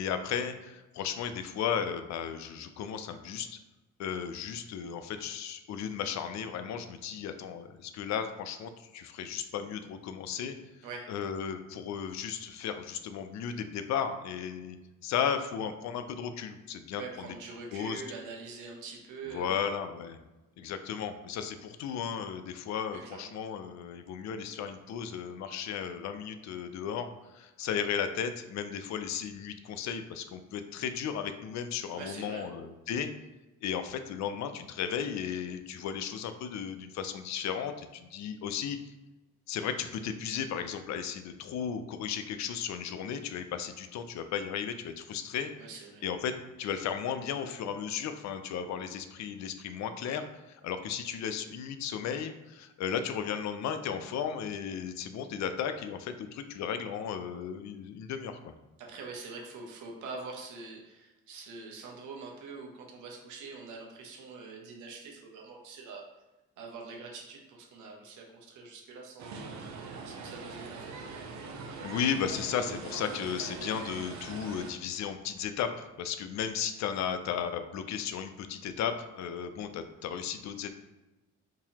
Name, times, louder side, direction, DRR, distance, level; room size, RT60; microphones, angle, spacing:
voice 1, 0.0-3.6 4.0-10.5 11.1-14.8 15.0-17.3 17.7-18.0 19.3-20.2 20.6-33.1 33.6-38.8 39.5-45.5 46.0-46.3 46.6-58.5 71.8-80.7, left 8 dB, 65° left, 9 dB, 0.5 m, -35 dB
voice 2, 17.0-19.7 22.9-23.3 31.9-32.5 45.6-46.0 58.8-66.1 66.6-69.6 70.0-71.0, right 4 dB, 85° right, 0 dB, 0.9 m, -44 dB
sound 1, 69.2-74.7, right 4 dB, 65° right, 0.6 m, -42 dB
3.8 x 2.8 x 2.9 m, 1.1 s
cardioid pair, 90°, 30 cm